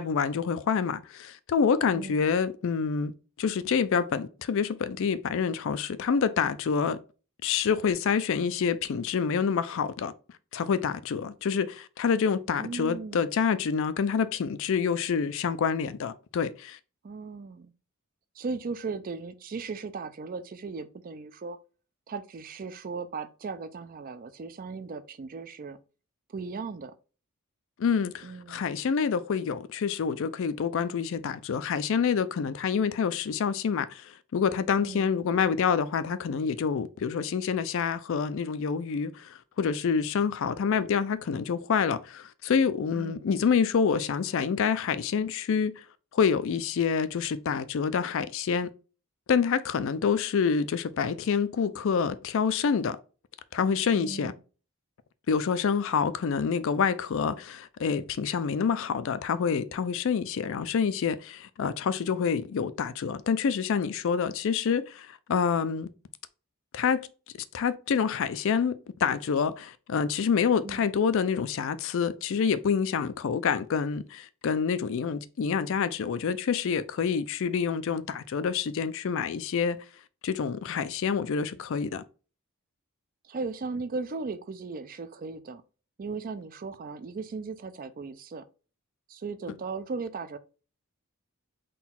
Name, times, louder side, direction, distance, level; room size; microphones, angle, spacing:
voice 1, 0.0-3.1 3.4-7.0 7.4-10.1 10.5-16.8 27.8-45.8 46.1-48.7 49.3-53.0 53.5-54.3 55.3-65.9 66.7-67.0 67.5-68.8 69.0-79.8 80.2-82.0, left 6 dB, 60° left, 0.4 m, -27 dB
voice 2, 12.6-13.3 17.0-17.7 18.4-21.6 22.1-25.8 26.3-26.9 28.2-28.6 34.8-35.1 42.9-43.2 53.9-54.3 70.6-70.9 83.2-85.6 86.0-88.4 89.1-90.4, right 4 dB, 40° right, 0.4 m, -37 dB
3.8 x 2.3 x 4.1 m
head